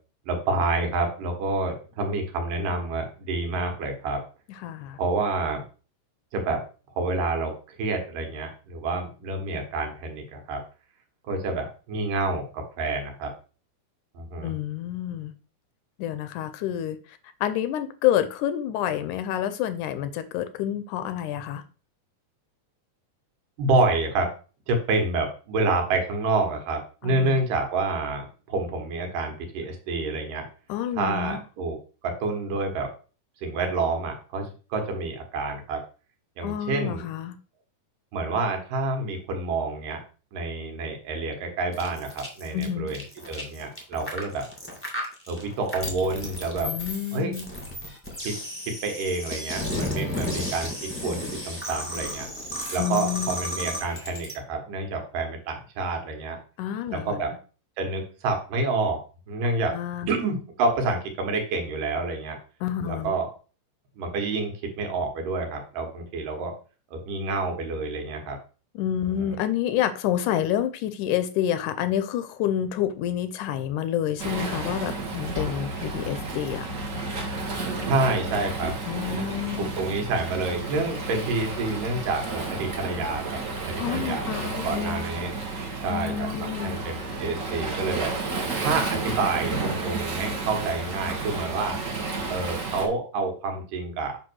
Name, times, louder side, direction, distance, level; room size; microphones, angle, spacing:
voice 1, 0.3-4.2 5.0-5.6 6.3-6.6 7.0-10.6 11.3-13.3 14.1-14.6 23.6-24.3 24.7-30.4 30.9-31.8 32.0-32.9 33.4-35.8 36.4-37.1 38.1-40.0 40.3-44.5 45.3-46.7 47.1-47.3 48.2-48.3 48.8-52.3 52.7-56.4 56.9-57.3 57.8-59.0 59.3-59.8 60.1-62.4 62.8-63.3 64.0-66.5 66.9-68.4 69.2-69.4 77.9-78.7 79.6-83.2 83.7-84.3 84.6-85.3 85.8-88.1 88.6-91.8 92.3-94.2, right 3 dB, 85° right, 3.1 m, -28 dB
voice 2, 4.6-5.0 14.4-15.3 16.0-21.6 27.0-27.4 30.7-31.4 36.4-37.4 42.5-42.9 46.6-47.5 52.8-53.3 56.6-57.2 59.7-60.1 62.6-63.1 68.8-76.7 78.9-79.7 83.7-85.0 85.9-86.8, left 11 dB, 80° left, 2.0 m, -28 dB
sound 1, 41.7-54.3, left 1 dB, 10° left, 0.8 m, -33 dB
Waves surf, 74.2-92.9, right 3 dB, 45° right, 1.0 m, -32 dB
8.0 x 3.0 x 6.2 m
omnidirectional pair, 3.7 m